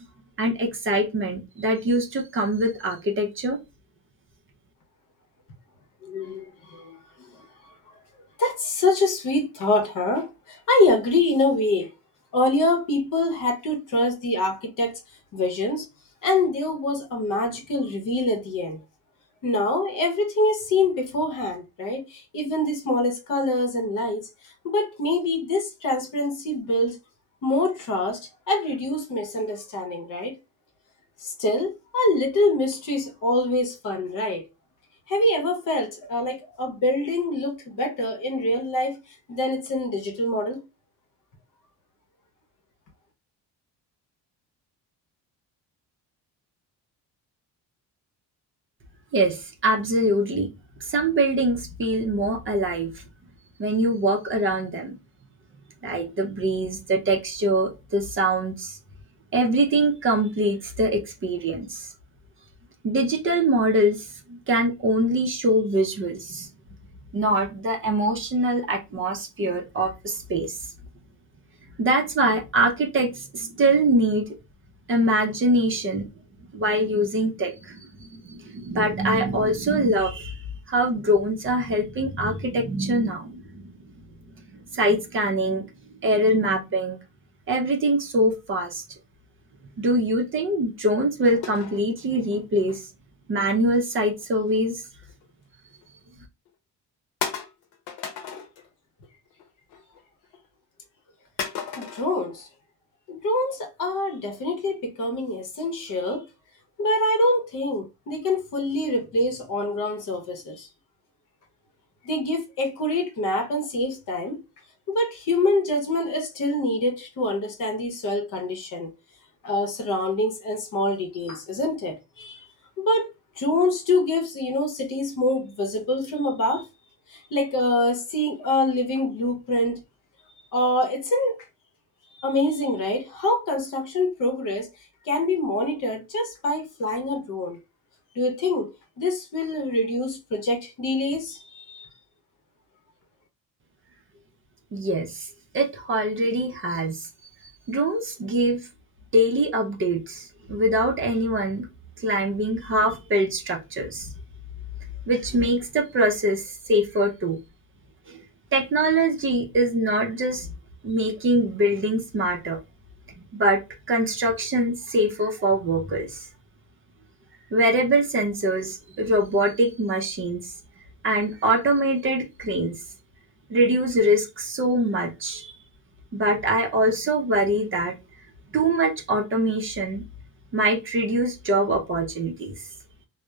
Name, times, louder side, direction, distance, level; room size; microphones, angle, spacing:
voice 1, 0.4-3.6 49.1-50.5 50.8-53.0 53.6-55.0 55.8-58.8 59.3-61.9 62.8-66.5 67.1-70.6 71.8-74.3 74.9-76.1 76.5-80.4 80.7-83.6 84.5-85.7 86.0-87.0 87.5-88.8 89.8-92.9 93.3-94.9 144.7-145.3 145.5-147.1 147.7-148.6 149.1-151.7 152.0-154.1 155.1-157.4 158.1-158.2 158.5-160.5 160.8-162.6 163.3-166.3 167.5-170.5 171.0-172.8 173.5-175.5 176.1-178.0 178.5-180.0 180.5-182.5, right 1 dB, 35° right, 0.5 m, -23 dB
voice 2, 6.0-7.0 7.3-7.4 8.4-11.9 12.3-15.0 15.3-15.9 16.2-18.8 19.4-27.0 27.4-28.2 28.5-30.4 31.2-34.4 35.1-39.0 39.3-40.6 101.8-102.5 103.1-106.3 106.8-110.7 112.0-114.4 114.9-118.9 119.4-122.4 122.8-123.1 123.4-126.7 127.1-129.8 130.5-131.4 132.2-134.7 135.1-137.6 138.1-141.9, left 2 dB, 55° left, 0.8 m, -25 dB
sound 1, 91.2-92.8 93.4-94.7 95.0-95.3 95.8-95.9 96.5-96.6 97.2-98.7 99.0-99.4 99.7-100.4 101.4-102.1, left 7 dB, 85° left, 0.7 m, -35 dB
2.7 x 2.0 x 2.2 m
cardioid pair, 125°, 38 cm